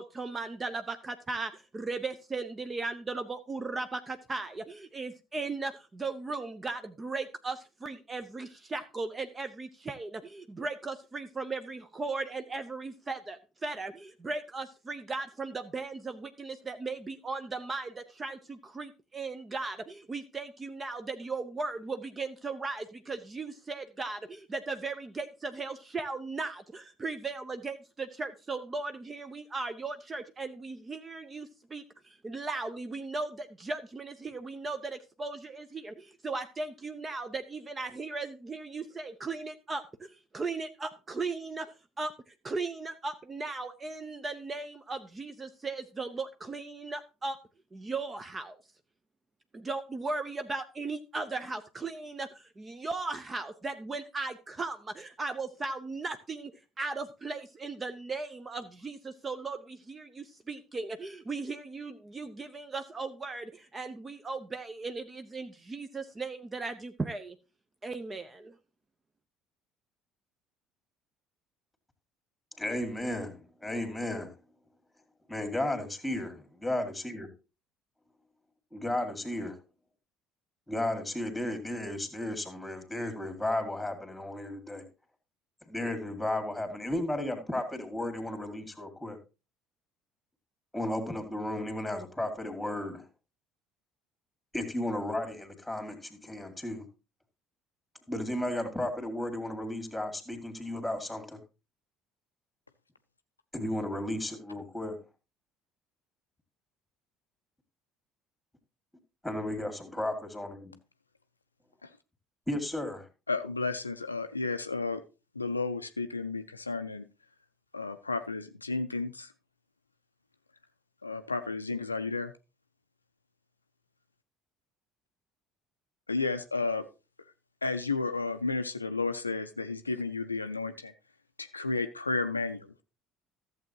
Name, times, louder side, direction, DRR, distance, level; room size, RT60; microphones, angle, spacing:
voice 1, 0.0-41.7 42.0-47.4 47.7-48.6 49.5-56.5 56.8-67.4 67.8-68.5, right 3 dB, 25° right, 10 dB, 0.7 m, -37 dB
voice 2, 72.6-74.3 75.3-77.3 78.7-79.6 80.7-84.9 85.6-89.2 90.7-93.0 94.5-96.8 98.1-101.4 103.5-105.0 109.2-110.7 112.5-113.1, left 1 dB, 5° left, 6 dB, 2.2 m, -34 dB
voice 3, 113.3-115.0 115.4-117.0 117.7-119.3 121.0-122.3 126.1-126.8 127.6-130.9 131.4-132.7, left 3 dB, 85° left, 9 dB, 0.4 m, -32 dB
14.0 x 7.4 x 2.9 m, 0.30 s
figure-of-eight pair, 55°, 0 cm